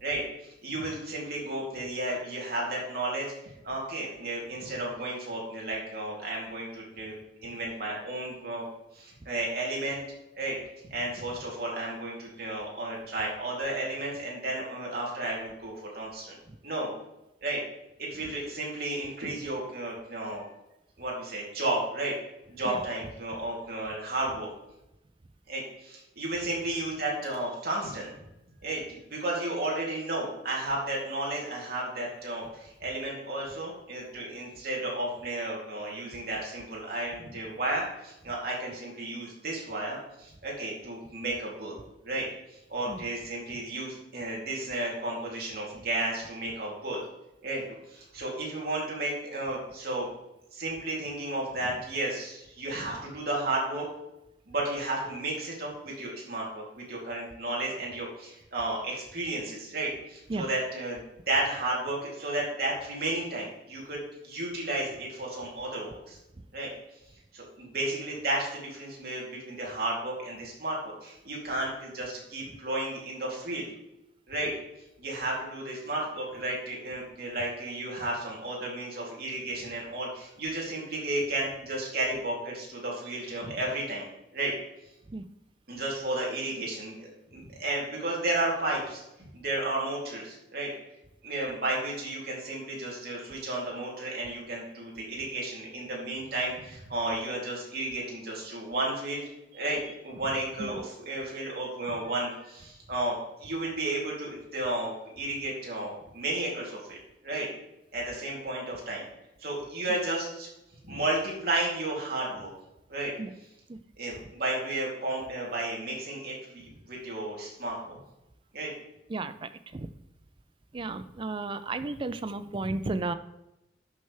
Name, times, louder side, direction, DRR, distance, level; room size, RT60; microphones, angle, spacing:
voice 1, 0.6-3.3 3.6-7.1 7.4-8.6 8.9-10.0 10.4-10.6 10.9-16.3 16.6-16.9 17.4-17.6 18.0-20.4 21.0-22.1 22.5-24.5 25.5-28.1 28.6-41.7 42.0-42.3 42.7-47.0 47.4-50.1 50.5-53.9 54.5-66.2 66.5-66.7 67.3-73.7 74.3-74.5 75.0-84.0 84.3-84.5 85.7-89.0 89.3-90.7 91.2-99.2 99.5-107.0 107.2-107.5 107.9-109.0 109.4-110.5 110.8-112.5 112.9-113.1 114.0-118.0 118.5-118.7, right 2 dB, 60° right, -3 dB, 3.0 m, -33 dB
voice 2, 119.1-119.9 120.7-123.1, right 3 dB, 30° right, 12 dB, 0.4 m, -33 dB
11.0 x 6.4 x 3.4 m, 0.89 s
head